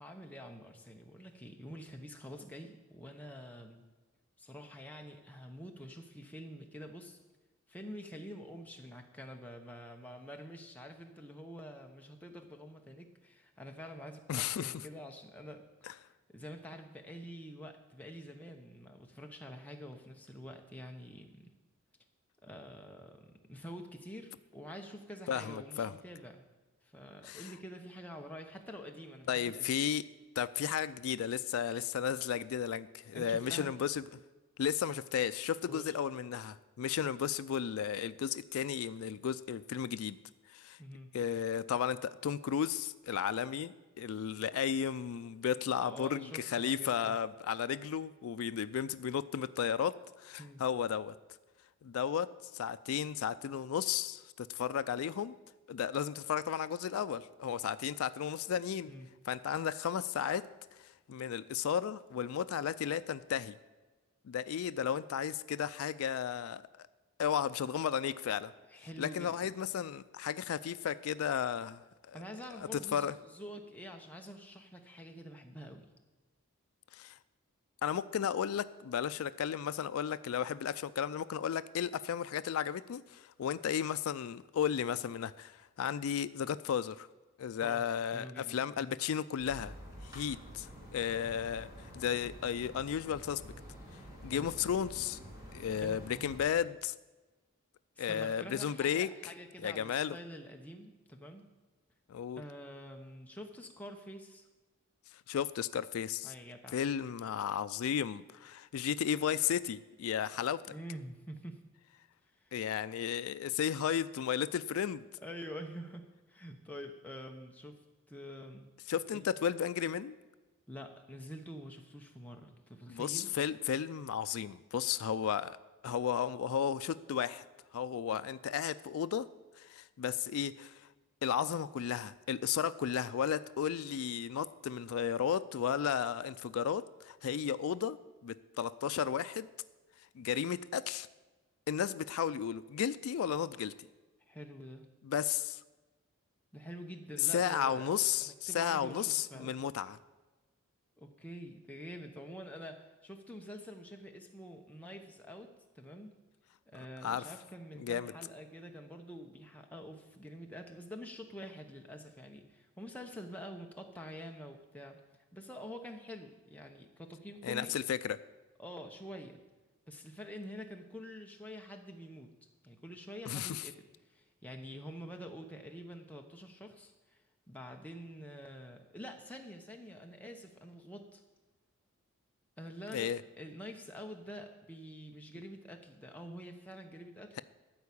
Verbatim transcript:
عامل ايه يا عم ارساني؟ بقول لك ايه، يوم الخميس خلاص جاي وانا بصراحه يعني هموت واشوف لي فيلم كده. بص، فيلم يخليني ما اقومش من على الكنبه، ما ما مرمش، عارف انت اللي هو مش هتقدر تغمض عينيك. انا فعلا عايز اتفرج على فيلم كده عشان انا زي ما انت عارف بقالي وقت، بقالي زمان ما بتفرجش على حاجه، وفي نفس الوقت يعني آه، مفوت كتير وعايز اشوف كذا حاجه فاهمك ومش فاهمك. متابع. فقول لي كده في حاجه على رايك، حتى لو قديم، انا بحب طيب القديم. في طب في حاجة جديدة لسه لسه نازلة جديدة لك. انت ميشن شفتها؟ امبوسيبل. لسه ما شفتهاش، شفت الجزء وش الأول منها. ميشن امبوسيبل الجزء التاني من الجزء الفيلم الجديد. مهم. آه، طبعا انت توم كروز العالمي اللي قايم بيطلع اه برج شفت حاجة خليفة كده. على رجله وبينط من الطيارات. مم. هو دوت دوت ساعتين ساعتين ونص تتفرج عليهم. ده لازم تتفرج طبعا على الجزء الأول، هو ساعتين ساعتين ونص تانيين. مم. فانت عندك خمس ساعات من الإثارة والمتعة التي لا تنتهي. ده ايه ده لو انت عايز كده حاجة؟ اوعى مش هتغمض عينيك فعلا. حلو لكن لو عايز جدا. مثلا حاجة خفيفة كده انا عايز اعرف برضو تتفرج. ذوقك ايه، عشان عايز ارشح لك حاجة كده بحبها قوي. انا ممكن اقول لك بلاش اتكلم، مثلا اقول لك لو بحب الاكشن والكلام ده ممكن اقول لك ايه الافلام والحاجات اللي عجبتني. وانت ايه مثلا قول لي مثلا منها. عندي ذا جاد فازر، ذا اه حلو جدا. افلام الباتشينو كلها. هيت، ذا انيوجوال سسبكت، جيم اوف ثرونز، حلو. بريكنج باد، استنى اقترح لك بريزون حاجة بريك. حاجة كده يا على جماله. الستايل القديم، تمام. قول. أم... شفت سكارفيس؟ شفت اه سكارفيس، يا جدع. فيلم عظيم. جي تي اي فاي سيتي يا حلاوتك. مم. يعني say hi to my little friend. ايوه ايوه. طيب أم... شفت أم... شفت انت ايه؟ اتناشر انجري من. لا نزلته وما شفتوش في مرة، انت بص، متخيل؟ فيلم فيلم عظيم. بص هو هو هو, هو شوت واحد. هو, هو انت قاعد في اوضه، بس ايه؟ العظمه كلها، الاثاره كلها، ولا تقول لي نط من طيارات ولا انفجارات. هي اوضه ب تلتاشر واحد، جريمه قتل. الناس بتحاول يقولوا جلتي ولا نوت جلتي. حلو ده. بس ده حلو جدا، لا ده ساعة ده انا ونص اكتبه ساعة عندي واشوفه ونص من فعلا. متعة. اوكي ده جامد. عموما انا شفت مسلسل مشابه اسمه نايفز اوت، تمام. آه مش عارف عارف. كان من كام جامد. حلقة كده، كان برضو بيحققوا في جريمة قتل، بس ده مش شوط واحد للأسف يعني. هو مسلسل بقى ومتقطع ياما وبتاع، بس هو هو كان حلو يعني كتقييم هي نفس كلي. الفكرة. اه شوية. بس الفرق ان هنا كان كل شوية حد بيموت، يعني كل شوية حد بيتقتل. يعني هم بدأوا تقريبا تلتاشر شخص، بعدين آه، لا ثانية ثانية انا اسف انا لخبطت. انا لا لا ايه. النايفز اوت ده بي مش جريمة قتل، ده او هي فعلا جريمة قتل.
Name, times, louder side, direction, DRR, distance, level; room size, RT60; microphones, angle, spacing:
voice 1, 0.0-3.8 4.4-7.2 7.7-16.0 16.3-21.5 22.4-26.4 26.8-29.8 33.1-33.7 35.6-36.0 40.8-41.1 45.8-47.2 50.4-50.6 58.9-59.1 68.7-69.5 72.1-75.8 87.6-87.8 88.1-88.9 94.2-94.5 95.7-96.0 98.0-101.4 102.4-104.5 106.2-106.8 110.7-111.6 112.4-112.5 115.2-116.0 116.3-117.8 118.1-118.7 119.1-119.2 120.7-123.3 144.3-144.8 146.5-149.5 151.0-155.5 155.7-156.1 156.7-165.0 165.3-167.8 168.6-169.4 169.9-172.3 172.6-173.7 174.0-181.2 182.6-183.1 183.4-187.4, equal, 5° left, 2 dB, 0.9 m, -47 dB
voice 2, 14.3-14.7 15.9-16.0 25.3-25.9 27.2-27.5 29.3-30.0 30.4-34.0 34.6-40.2 40.5-40.8 41.1-51.1 51.8-55.3 55.7-58.9 59.3-60.5 61.1-63.6 64.3-66.9 67.2-68.5 69.0-71.8 72.1-72.2 72.7-73.1 76.9-77.2 77.8-87.1 87.4-89.7 90.0-91.7 91.9-93.5 94.2-95.2 95.5-96.9 98.0-99.1 99.6-100.2 102.1-102.4 105.3-106.3 106.7-110.6 112.5-115.0 118.9-120.2 122.9-125.6 125.8-127.4 127.7-129.3 129.6-130.7 131.2-139.5 140.2-141.1 141.7-143.7 145.0-145.6 147.3-150.0 157.0-157.3 157.8-158.1 167.4-168.2 173.3-173.7 182.9-183.2, left 8 dB, 85° left, 15 dB, 0.4 m, -34 dB
sound 1, 89.4-96.4, equal, 15° right, 2.3 m, -49 dB
13.0 x 4.7 x 8.5 m, 1.2 s
head